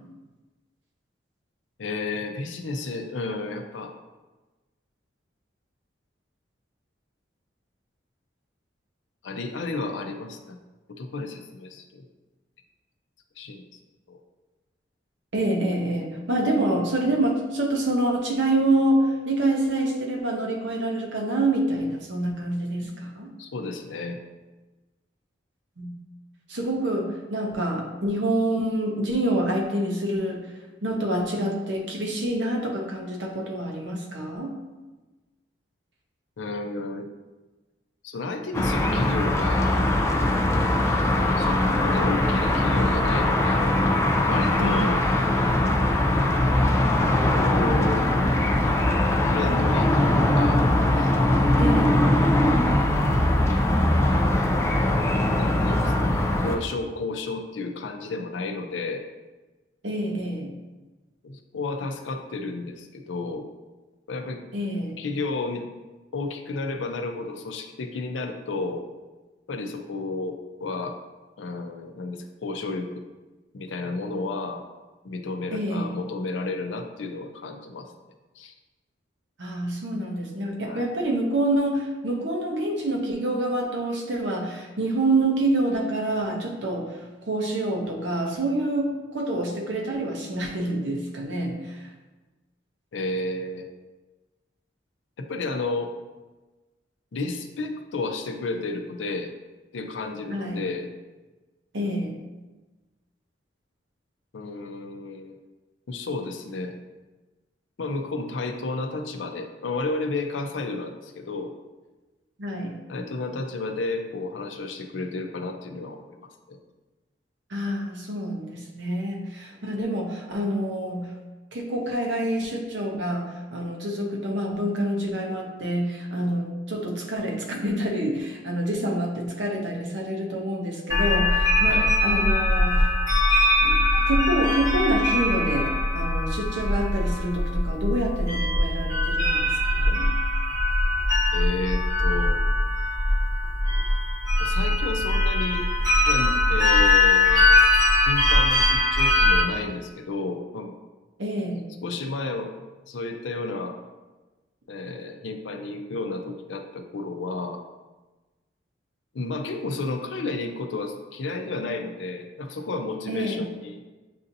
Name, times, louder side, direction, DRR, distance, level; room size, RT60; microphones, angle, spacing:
voice 1, 1.8-3.9 9.2-10.6 11.0-12.0 13.4-13.6 14.1-14.2 23.4-24.2 36.4-37.1 38.0-39.8 41.4-43.8 44.2-45.0 47.3-48.1 49.3-50.7 51.0-51.1 55.3-59.0 61.2-63.5 64.1-64.4 65.0-65.7 66.1-68.8 69.5-71.0 71.4-73.0 73.5-74.6 75.0-77.9 78.4-78.5 80.7-80.9 92.9-93.7 95.2-95.9 97.1-99.3 99.7-100.9 104.3-105.4 105.9-106.7 107.8-111.5 112.9-116.2 116.5-116.6 131.7-131.9 141.3-142.4 144.4-145.7 146.0-147.5 148.0-150.7 151.8-152.5 152.9-153.8 154.7-157.6 159.1-163.8, left 3 dB, 75° left, 5 dB, 0.5 m, -32 dB
voice 2, 15.3-23.3 25.8-25.9 26.5-30.4 30.8-34.5 44.6-44.9 51.6-52.0 59.8-60.5 64.5-64.9 75.5-75.9 79.4-86.9 87.3-91.8 100.3-100.6 101.7-102.2 112.4-112.7 117.5-121.1 121.5-132.9 133.6-133.8 134.1-140.1 151.2-151.6 163.1-163.4, right 1 dB, 70° right, 1 dB, 0.8 m, -27 dB
sound 1, 38.5-56.5, left 1 dB, 15° left, 0.4 m, -21 dB
sound 2, 130.9-149.4, left 1 dB, 20° right, 0.9 m, -21 dB
7.4 x 2.7 x 2.6 m, 1.2 s
head